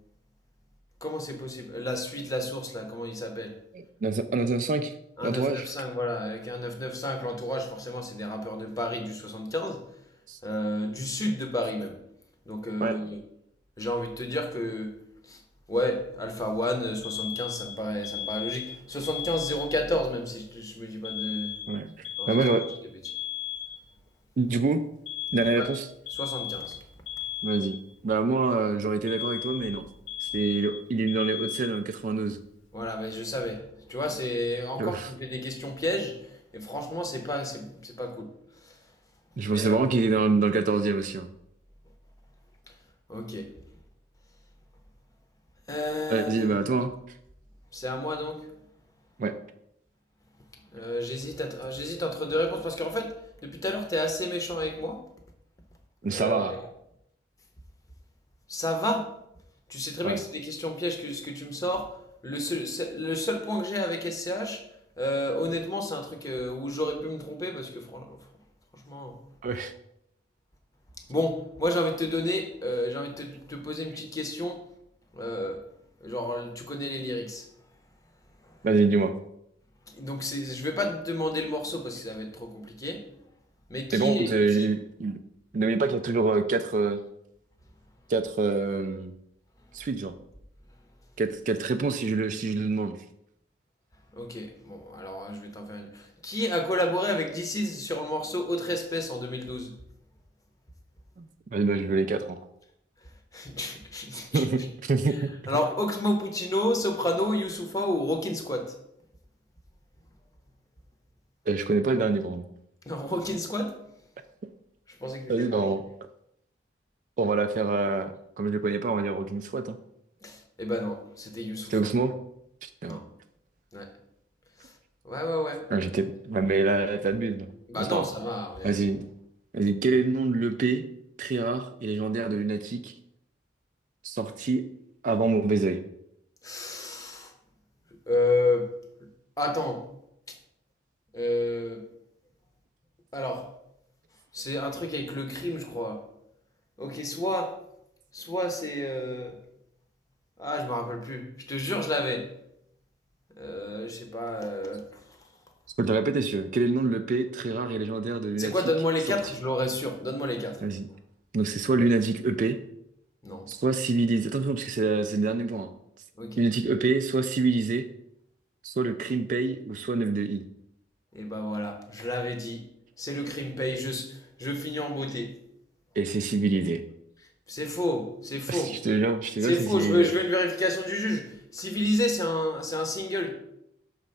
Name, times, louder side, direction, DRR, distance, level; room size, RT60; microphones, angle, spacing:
voice 1, 1.0-3.5 5.2-9.8 10.4-12.0 12.5-13.2 13.8-14.9 15.3-15.4 15.7-21.5 22.2-22.3 23.0-23.1 25.6-25.7 26.1-26.8 32.7-33.6 33.9-38.3 38.6-38.8 39.5-39.8 42.7-42.8 43.1-43.5 45.7-46.6 47.7-48.4 50.7-53.1 53.4-55.0 56.1-56.7 58.5-59.1 59.7-62.0 62.2-64.6 65.0-68.2 68.7-69.2 71.1-74.6 75.1-75.6 76.0-77.5 78.4-78.5 79.9-83.0 83.7-84.7 94.1-99.7 103.3-104.7 105.1-105.2 105.5-108.7 112.9-113.7 114.9-115.7 120.2-121.9 122.8-123.0 123.7-123.9 124.6-124.7 125.0-125.6 127.7-128.7 136.4-137.3 138.1-138.7 139.4-139.8 140.3-140.4 141.1-141.8 143.1-143.5 144.3-146.0 146.8-147.6 148.1-149.4 150.4-152.3 153.4-155.0 158.4-160.6 163.2-163.5 166.2-166.4 171.1-172.6 173.0-175.3 177.5-178.8 179.4-183.3, left 1 dB, 20° left, 5 dB, 0.8 m, -31 dB
voice 2, 3.7-4.9 5.2-5.7 10.3-10.4 12.8-13.0 21.7-21.9 22.3-22.7 24.4-24.8 25.3-25.9 27.4-27.8 28.0-29.9 30.2-32.4 34.8-35.1 39.4-41.3 46.1-46.9 49.2-49.3 56.0-56.6 60.0-60.2 69.4-69.7 78.6-79.1 83.9-85.2 85.5-87.0 88.1-89.1 89.7-90.1 91.2-93.0 101.2-102.4 104.2-104.6 104.9-105.3 111.5-112.4 115.3-115.8 117.2-119.8 121.7-122.1 122.6-123.0 125.7-127.5 127.8-128.1 128.6-129.1 129.5-130.8 131.2-132.9 134.0-134.6 135.0-135.8 155.8-158.5 160.6-160.9 161.3-162.6 163.5-165.7 166.4-167.8 168.6-170.4 176.0-176.8 178.5-180.1, right 3 dB, 45° right, 9 dB, 0.3 m, -26 dB
Alarm, 17.0-20.0 21.0-24.0 25.1-28.0 29.1-32.0, left 12 dB, 80° left, 0.7 m, -35 dB
6.0 x 3.2 x 5.4 m, 0.77 s
head